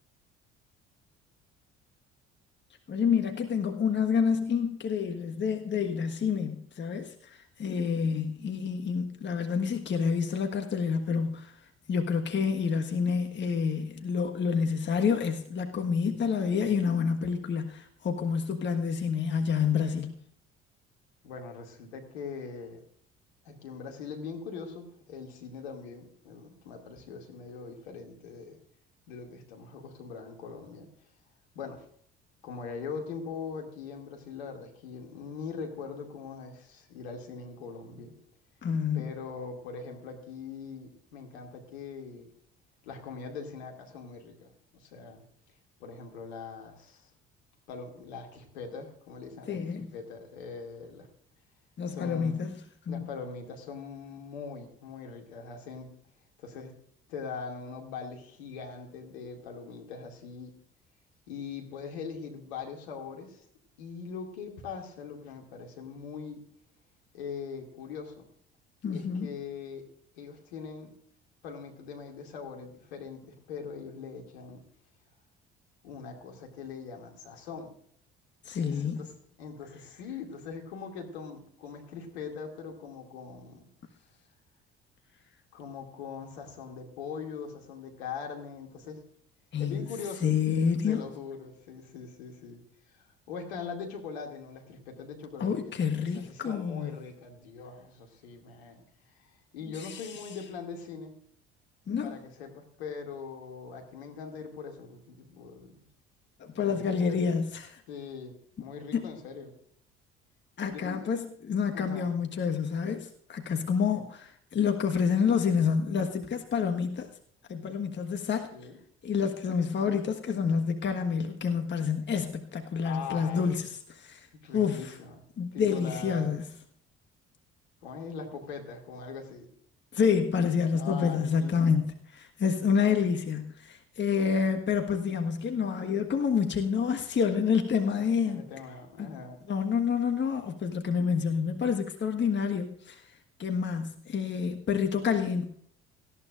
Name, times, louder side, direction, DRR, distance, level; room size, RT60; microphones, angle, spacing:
voice 1, 2.9-11.5 11.9-20.1 38.6-39.1 49.5-49.9 51.8-52.6 52.9-53.1 68.8-69.3 78.4-79.0 89.5-89.9 90.2-91.0 95.4-96.9 99.8-100.2 101.9-102.2 106.4-107.8 108.9-109.1 110.6-117.1 117.5-118.5 119.0-124.3 124.5-124.9 125.4-126.4 129.9-138.5 139.0-139.2 139.5-143.0 143.4-145.5, left 6 dB, 35° left, 4 dB, 1.5 m, -28 dB
voice 2, 21.2-22.8 23.4-28.6 29.1-30.9 31.5-31.9 32.4-38.1 38.9-42.3 42.8-45.2 45.8-47.1 47.7-51.1 51.9-52.4 52.9-55.9 56.4-56.7 57.1-60.5 61.3-63.4 63.8-66.4 67.1-68.2 68.9-69.9 70.1-70.9 71.4-74.6 75.8-77.7 78.6-79.1 79.4-83.6 85.5-89.0 89.6-90.3 90.8-92.6 92.9-98.8 99.1-101.1 102.0-105.8 106.6-107.2 107.9-109.5 110.7-111.1 111.7-112.1 113.9-114.1 118.5-118.8 122.8-123.6 124.4-125.2 125.5-126.3 127.8-129.5 130.7-131.8 138.2-139.4, left 5 dB, 70° left, 1 dB, 2.5 m, -41 dB
18.0 x 14.5 x 2.5 m, 0.62 s
figure-of-eight pair, 55°, 33 cm